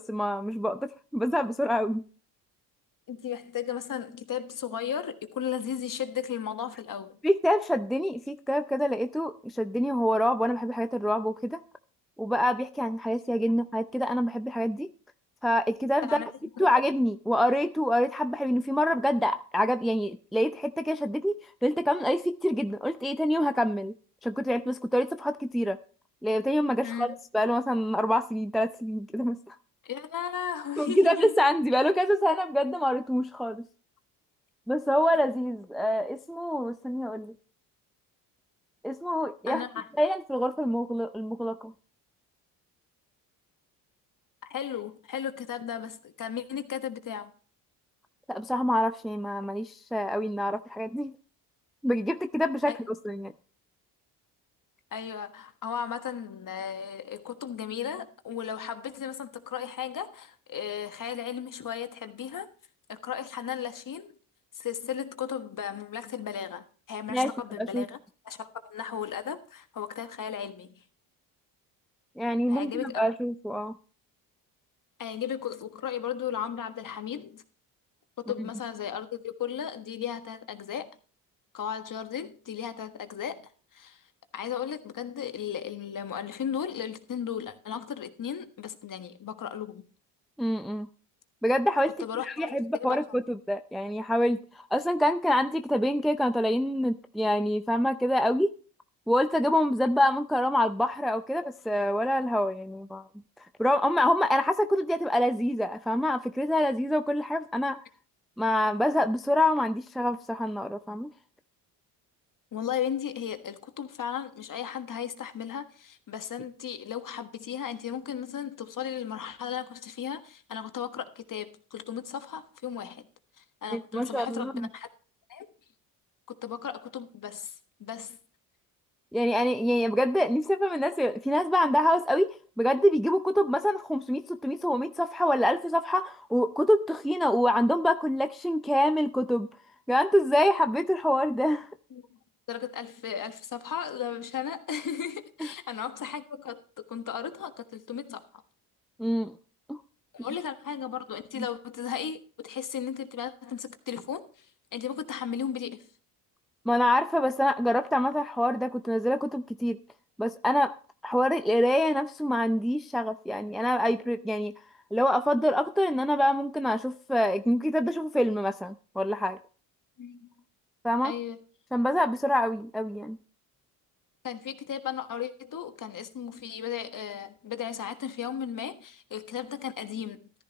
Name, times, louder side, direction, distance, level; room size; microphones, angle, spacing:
voice 1, 0.0-2.0 7.2-11.6 12.2-14.9 15.4-16.1 16.6-21.3 21.6-23.9 24.2-25.8 26.2-29.5 30.8-33.6 34.7-37.3 38.8-39.6 40.0-41.7 48.3-51.1 51.8-53.3 67.1-67.9 72.2-73.7 90.4-90.9 91.4-92.0 92.2-94.4 94.7-98.5 99.1-103.0 103.6-107.8 108.4-111.1 123.7-124.7 129.1-139.5 139.9-141.7 149.0-149.3 149.7-149.8 151.4-151.5 156.7-159.8 160.2-160.7 161.0-164.5 164.9-169.4 170.8-171.1 171.7-173.2, equal, ahead, 0.5 m, -26 dB
voice 2, 3.1-7.2 16.0-16.3 16.6-16.7 26.8-27.2 29.8-31.3 39.5-39.9 44.4-47.3 52.7-52.8 54.9-62.5 62.9-64.1 64.5-68.0 68.2-70.7 72.5-73.0 75.0-77.4 78.2-80.9 81.5-84.0 84.3-89.8 92.0-93.2 112.5-123.0 123.4-124.9 125.3-125.5 126.3-128.2 141.9-142.0 142.5-146.6 146.9-148.2 150.1-154.4 154.7-155.9 170.0-170.3 171.0-171.4 174.2-180.2, left 8 dB, 40° left, 1.5 m, -35 dB
14.0 x 10.5 x 3.0 m
supercardioid pair, 75°, 47 cm